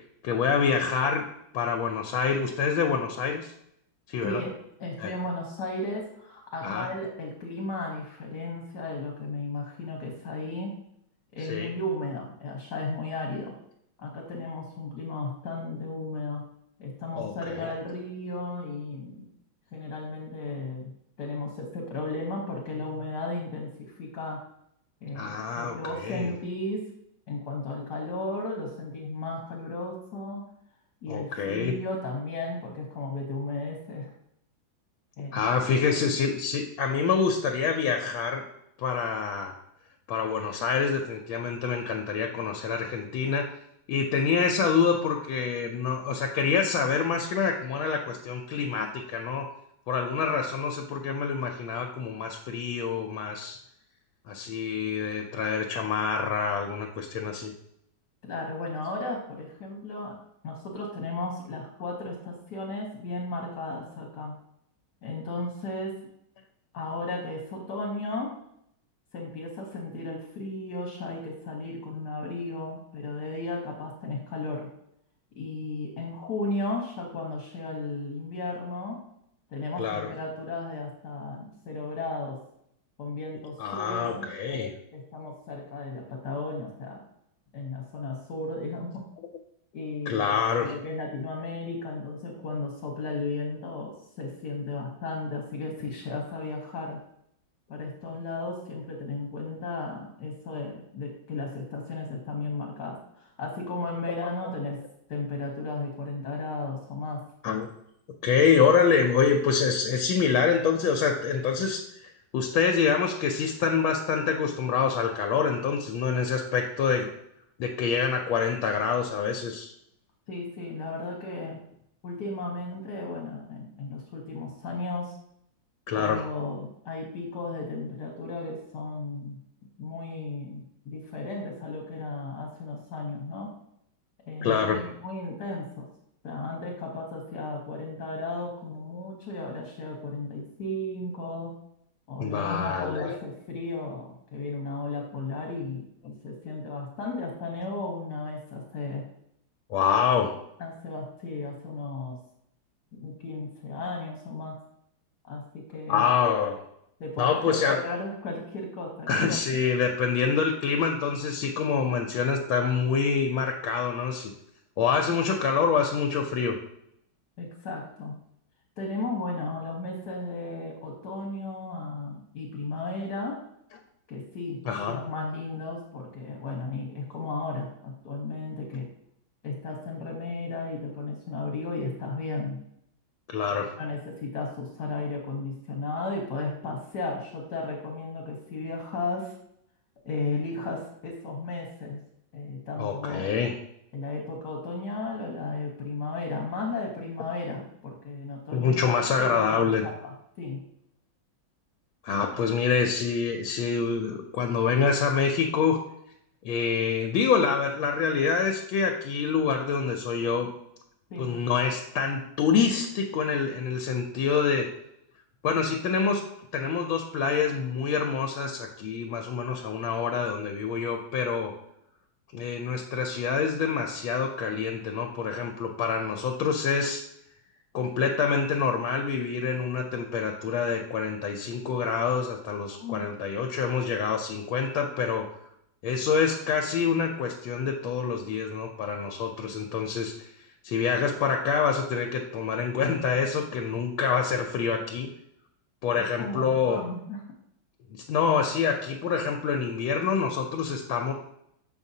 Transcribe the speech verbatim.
que voy a viajar para Buenos Aires. ¿Usted es de Buenos Aires? Sí, ¿verdad? Sí, estoy en Eh, Buenos Aires. Acá el, ah, el clima, a diferencia de lo que me imagino que es ahí, es muy sí. húmedo. Allá es muy árido. Acá tenemos un clima bastante húmedo. Estamos Ok. cerca del río y generalmente tenemos ese problema porque la humedad intensifica eh, lo Ah, que ok. vos sentís en cuanto al calor, lo sentís más caluroso y el Ok. frío también, porque es como que te humedece. Eh, Ah, fíjese, sí, sí, a mí me gustaría viajar para, para Buenos Aires, definitivamente me encantaría conocer Argentina y tenía esa duda porque no, o sea, quería saber más que nada cómo era la cuestión climática, ¿no? Por alguna razón, no sé por qué me lo imaginaba como más frío, más así de traer chamarra, alguna cuestión así. claro, bueno, ahora, por ejemplo, nosotros tenemos las cuatro estaciones bien marcadas acá. Entonces, ahora que es otoño, se empieza a sentir el frío, ya hay que salir con un abrigo, pero de día capaz tenés calor. Y en junio, ya cuando llega el invierno, tenemos Claro. temperaturas de hasta cero grados, con vientos Ah, ok. sur, eh, estamos cerca de la Patagonia, o sea, en la zona sur, digamos, y de, de Claro. lo que es Latinoamérica, entonces cuando sopla el viento se siente bastante, así que si llegas a viajar para estos lados, siempre ten en cuenta eso de, de que las estaciones están bien marcadas. Así como en verano tenés temperaturas de cuarenta grados o más. Ah, ok, órale, oye, pues es, es similar entonces, o sea, entonces ustedes digamos que sí están bastante acostumbrados al calor, entonces, ¿no? En ese aspecto de, de que llegan a cuarenta grados a veces. Sí, sí, la verdad que últimamente, bueno, en, en los últimos años Claro. hubo, hay picos de temperatura que son muy diferentes a lo que era hace unos años, ¿no? Eh, Claro. muy, muy intensos. O sea, antes capaz hacía cuarenta grados como mucho y ahora llega a cuarenta y cinco, o de una Vale. ola hace frío que viene una ola polar y, y se siente bastante, hasta nevó una vez hace Wow. Hace, bast- sí, hace unos quince años o más. Así que Ah, te no, podés pues ya, esperar cualquier cosa, claro. sí, dependiendo del clima, entonces sí, como mencionas, está muy marcado, ¿no? Sí. O hace mucho calor o hace mucho frío. Exacto. Tenemos, bueno, los meses de otoño ah, y primavera, que sí, son los Ajá. más lindos porque, bueno, ni- es como ahora, actualmente, que estás en remera y te pones un abrigo y estás bien. Claro. No necesitas usar aire acondicionado y podés pasear. Yo te recomiendo que si viajas, eh, elijas esos meses, eh, Ok. tanto en la época otoñal o la de primavera, más la de primavera, porque en otoño Mucho más hace y agradable. chapa, sí. Ah, pues mire, si, si cuando vengas a México, eh, digo, la, ver- la realidad es que aquí el lugar de donde soy yo, pues Sí, no es tan turístico en el, en el sentido de, bueno, sí tenemos, tenemos dos playas muy hermosas aquí, más o menos a una hora de donde vivo yo, pero eh, nuestra ciudad es demasiado caliente, ¿no? Por ejemplo, para nosotros es completamente normal vivir en una temperatura de cuarenta y cinco grados hasta los cuarenta y ocho, hemos llegado a cincuenta, pero eso es casi una cuestión de todos los días, ¿no? Para nosotros. Entonces, si viajas para acá, vas a tener que tomar en cuenta eso, que nunca va a ser frío aquí. Por es un ejemplo, montón. no, sí, aquí, por ejemplo, en invierno nosotros estamos,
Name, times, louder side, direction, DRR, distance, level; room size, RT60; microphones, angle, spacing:
voice 1, 0.2-1.2 1.5-3.5 4.1-4.4 5.0-5.1 6.6-6.9 11.5-11.7 17.2-17.7 25.1-26.3 31.1-31.7 35.3-38.4 38.8-39.6 40.1-43.5 43.9-49.5 49.9-53.6 54.3-57.5 79.8-80.1 83.6-84.7 90.1-90.8 104.2-104.3 107.4-107.7 108.2-117.1 117.6-119.7 125.9-126.2 134.4-134.8 142.2-143.2 149.7-150.4 155.9-156.5 157.2-157.8 159.1-164.3 164.8-166.6 174.7-175.0 183.3-183.7 192.8-193.6 198.5-199.8 202.0-205.8 206.4-210.5 211.2-214.7 215.4-216.2 216.5-221.5 222.3-227.0 227.7-235.3 235.8-240.3 240.6-245.1 245.8-246.8 247.9-251.1, left 6 dB, 80° left, 4 dB, 1.4 m, -26 dB
voice 2, 4.2-4.5 4.8-10.7 11.3-13.6 14.0-16.5 16.8-19.3 19.7-20.9 21.2-24.4 25.0-26.8 27.3-30.4 31.0-34.1 35.2-35.4 35.8-36.0 58.2-60.2 60.4-64.4 65.0-66.0 66.7-68.3 69.1-74.7 75.4-79.0 79.5-82.4 83.0-84.3 84.9-87.0 87.5-89.0 89.7-97.0 97.7-104.8 105.1-107.2 120.3-121.6 122.0-125.2 125.9-129.4 129.8-133.5 134.3-135.9 136.2-141.5 142.1-149.0 150.6-152.2 152.9-154.6 155.3-156.1 157.0-159.2 167.4-168.2 168.8-173.4 174.1-178.9 179.4-182.6 183.8-189.4 190.0-192.0 192.3-193.3 193.9-200.6 211.1-211.4 232.7-233.1 245.9-247.2, left 3 dB, 60° left, 0 dB, 1.4 m, -34 dB
7.2 x 5.3 x 2.7 m, 0.74 s
omnidirectional pair, 2.2 m